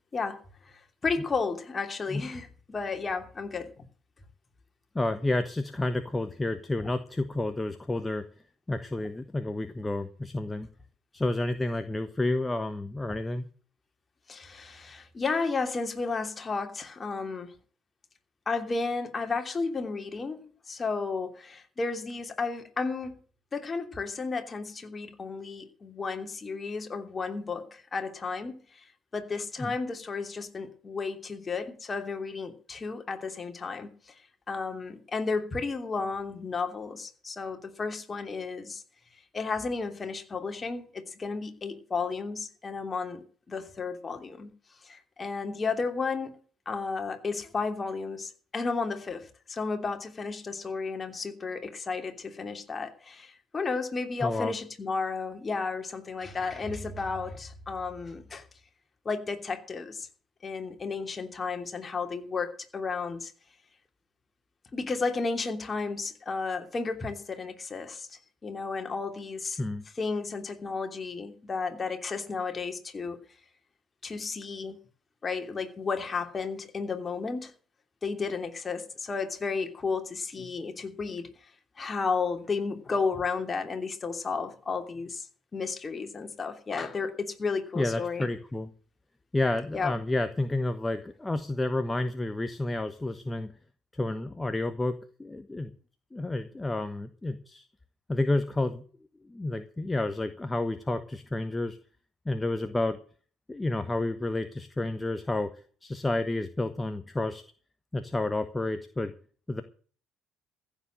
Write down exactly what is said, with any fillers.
Yeah, pretty cold actually, but yeah, I'm good. Uh, yeah, it's it's kind of cold here too. Not too cold. It was colder actually like a week ago or something. So is there anything like new for you, um, or anything? Yeah, yeah, since we last talked, um I've been I've actually been reading. So there's these I I'm the kind of person that tends to read only one series or one book at a time. But this time the story's just been way too good. So I've been reading two at the same time. Um, and they're pretty long novels. So the first one is it hasn't even finished publishing. It's gonna be eight volumes, and I'm on the third volume, and the other one uh, is five volumes, and I'm on the fifth. So I'm about to finish the story, and I'm super excited to finish that. Who knows? Maybe I'll Oh finish wow. it tomorrow, yeah, or something like that. And it's about um, like detectives in in ancient times and how they worked around, because like in ancient times uh, fingerprints didn't exist, you know, and all these Hmm. things and technology that that exist nowadays to to see, right, like what happened in the moment, they didn't exist. So it's very cool to see, to read how they m- go around that and they still solve all these mysteries and stuff. Yeah, they're it's really cool Yeah, that's story. pretty cool. Yeah, Yeah. um, yeah. Thinking of like also that reminds me. Recently, I was listening to an audiobook. It, it, um, it's I think it was called like yeah, it was like how we talk to strangers, and it was about you know how we relate to strangers, how society is built on trust. That's how it operates. But, but the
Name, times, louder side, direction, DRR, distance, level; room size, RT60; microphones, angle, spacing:
voice 1, 0.7-3.7 14.3-17.5 18.5-23.2 23.5-28.8 29.1-38.8 39.3-44.5 44.8-46.4 46.6-58.4 59.0-60.1 60.4-63.3 64.7-69.6 70.0-73.2 74.0-74.8 75.2-77.5 78.0-81.3 81.8-85.3 85.5-88.3 89.7-89.9, left 4 dB, 35° left, 5 dB, 2.9 m, -33 dB
voice 2, 4.9-8.3 8.7-10.7 11.1-13.5 29.6-29.8 54.2-54.5 69.6-69.8 87.7-88.7 89.3-93.5 93.9-95.7 96.1-97.7 98.1-98.8 99.2-101.8 102.2-103.0 103.5-105.5 105.8-107.4 107.9-109.1 109.5-109.6, left 2 dB, 15° left, 9 dB, 1.2 m, -30 dB
15.5 x 7.3 x 7.6 m, 0.43 s
hypercardioid pair, 50°, 0 cm